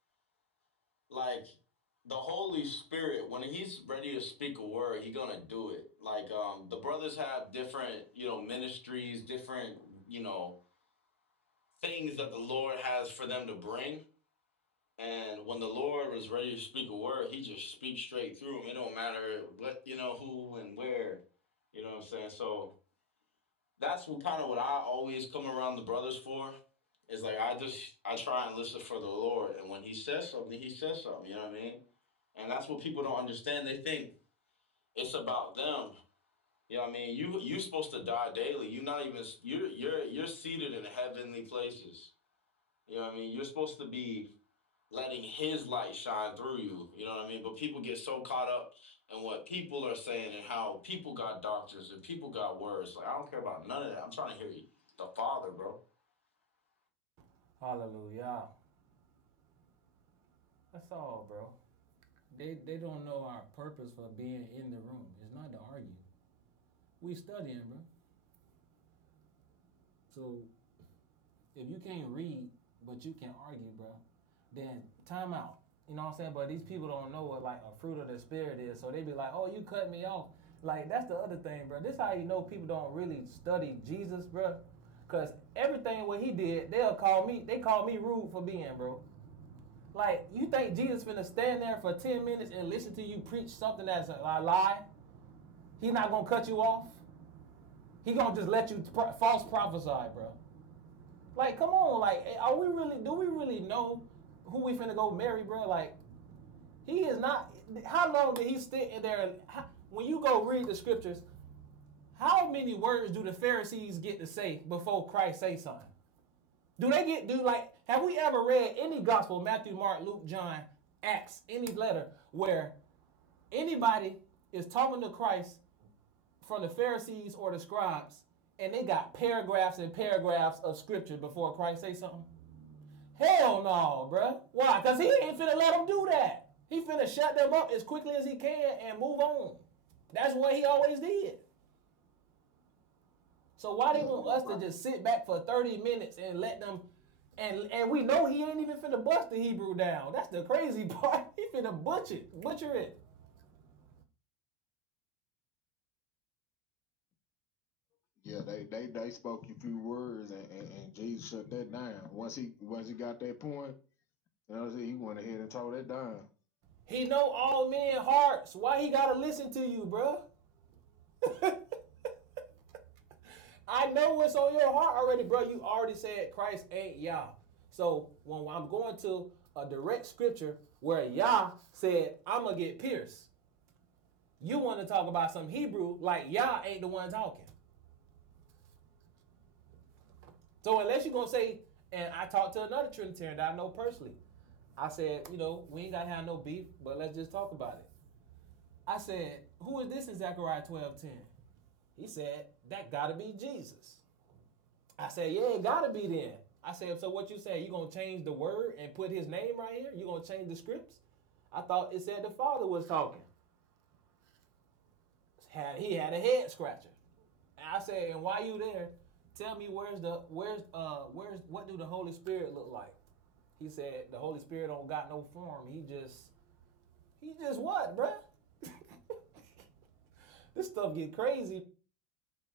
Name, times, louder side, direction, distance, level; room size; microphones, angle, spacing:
voice 1, 1.1-1.5 2.0-10.5 11.8-14.0 15.0-21.2 21.7-22.7 23.8-26.6 27.1-31.8 32.3-34.0 35.0-36.0 36.7-42.1 42.9-44.2 44.9-54.6 55.0-55.7, left 5 dB, 90° left, 0.6 m, -37 dB
voice 2, 57.6-58.5 60.9-61.5 62.3-66.0 67.0-67.9 70.2-70.5 71.6-72.5 72.8-74.0 74.5-75.5 75.9-84.6 85.1-111.8 112.1-115.9 116.8-120.6 121.0-122.0 122.3-122.7 123.5-124.2 124.5-125.5 126.5-128.0 128.6-136.4 136.7-139.6 140.1-141.4 143.6-146.8 147.4-152.9 166.9-170.2 171.2-171.6 173.2-177.3 177.7-179.2 179.6-180.5 180.8-183.2 184.4-187.3 190.6-191.6 191.9-194.1 194.8-197.8 198.9-201.2 202.0-203.9 205.0-206.4 206.6-210.8 211.5-213.2 215.5-216.8 217.6-218.9 219.4-222.9 223.6-226.2 227.2-228.2 228.6-228.8 230.2-231.6, right 6 dB, 55° right, 0.5 m, -33 dB
voice 3, 143.9-144.6 158.2-163.7 164.5-166.3, left 7 dB, 45° left, 0.5 m, -41 dB
2.1 x 2.0 x 3.4 m
hypercardioid pair, 75°, 7 cm